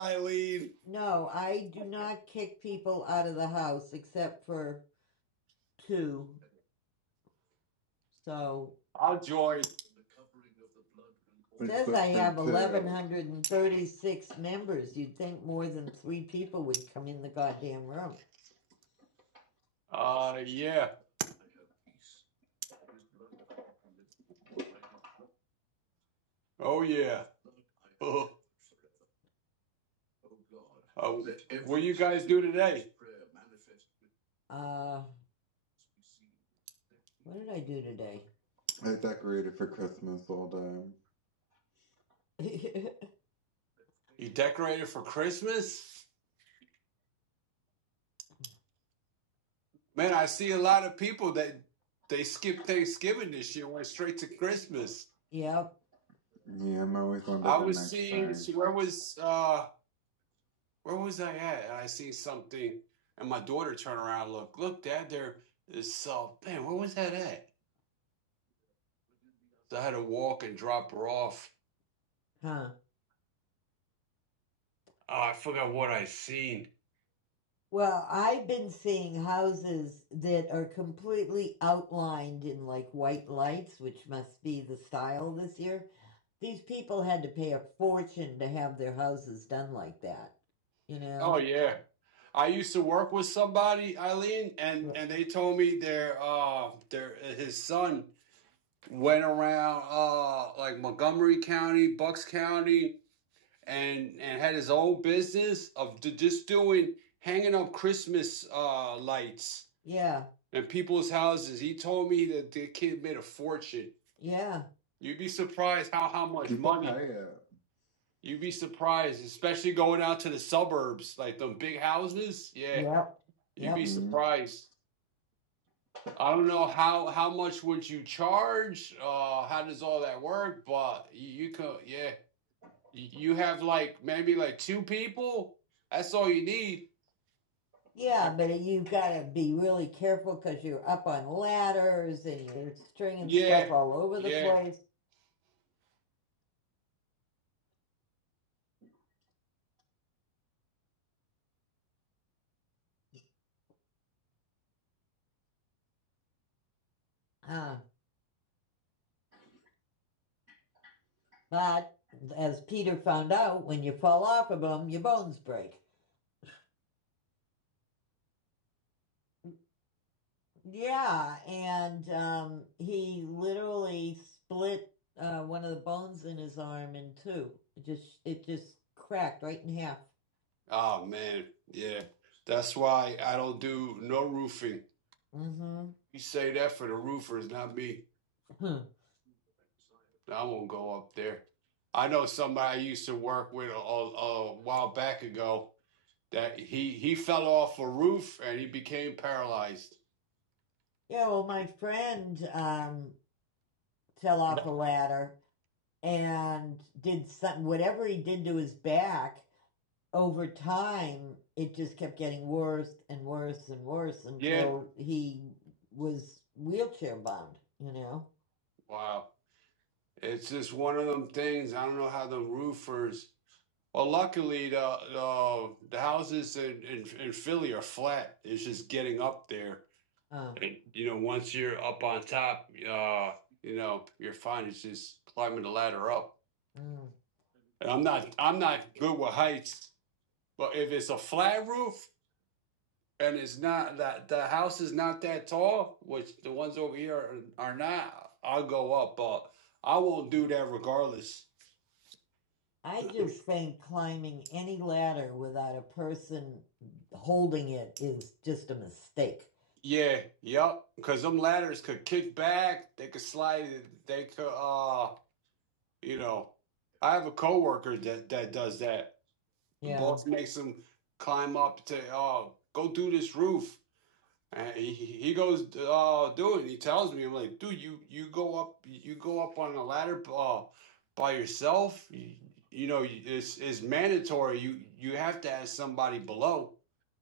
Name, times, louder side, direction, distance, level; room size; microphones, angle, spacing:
voice 1, 0.0-0.7 9.0-9.7 19.9-20.9 26.6-27.3 28.0-28.3 30.5-30.6 31.0-33.4 44.2-46.0 50.0-51.6 52.1-55.0 57.4-59.7 60.9-62.7 63.2-65.3 65.7-67.4 69.7-71.5 75.1-76.7 91.2-91.8 92.3-98.1 98.8-102.9 103.7-106.9 107.2-109.6 110.5-113.9 115.0-116.9 118.2-122.9 123.6-124.7 126.2-132.2 132.9-135.5 135.9-136.8 138.2-138.3 143.2-143.7 144.2-144.5 180.7-181.5 181.7-182.1 182.5-184.8 186.1-188.0 190.3-191.4 191.9-195.6 196.3-199.9 204.5-204.7 214.4-214.7 218.9-219.2 220.2-223.3 223.9-229.8 230.6-233.4 233.6-236.3 237.8-239.8 240.6-242.1 243.2-249.4 249.8-251.4 253.0-253.3 259.8-265.1 266.0-266.5 267.0-269.1 269.8-270.8 271.2-273.8 274.5-280.9 281.2-286.7, right 9 dB, 75° right, 2.8 m, -31 dB
voice 2, 0.9-4.8 5.8-6.4 8.3-8.7 11.7-18.1 34.5-35.1 37.3-38.2 42.4-42.9 55.3-55.7 72.4-72.7 77.7-86.1 86.4-90.3 90.9-91.4 94.8-94.9 109.9-110.3 114.2-114.6 122.7-123.0 123.6-123.8 138.0-144.7 157.4-157.8 161.5-161.8 162.2-165.7 166.4-166.6 169.4-169.5 170.6-174.8 175.2-177.5 177.8-180.0 185.3-185.9 188.6-188.9 201.1-203.1 204.2-205.3 206.0-206.8 207.0-209.3 210.1-215.5 215.9-217.5 217.8-218.3 230.3-230.6 236.7-237.1 252.8-259.3 269.8-270.2, left 4 dB, 60° left, 1.4 m, -33 dB
voice 3, 11.6-12.9 14.3-14.4 16.4-16.5 17.5-17.6 19.3-19.4 22.7-22.8 23.3-23.7 24.4-25.2 38.8-40.9 52.6-52.7 54.0-54.1 54.8-54.9 56.4-58.5 116.4-117.4 123.6-124.2 125.9-126.2 132.6-133.2 148.8-148.9 159.3-159.5 160.5-160.6 160.8-160.9 161.3-161.4, right 3 dB, 45° right, 1.0 m, -37 dB
17.5 x 6.3 x 4.1 m
omnidirectional pair, 4.1 m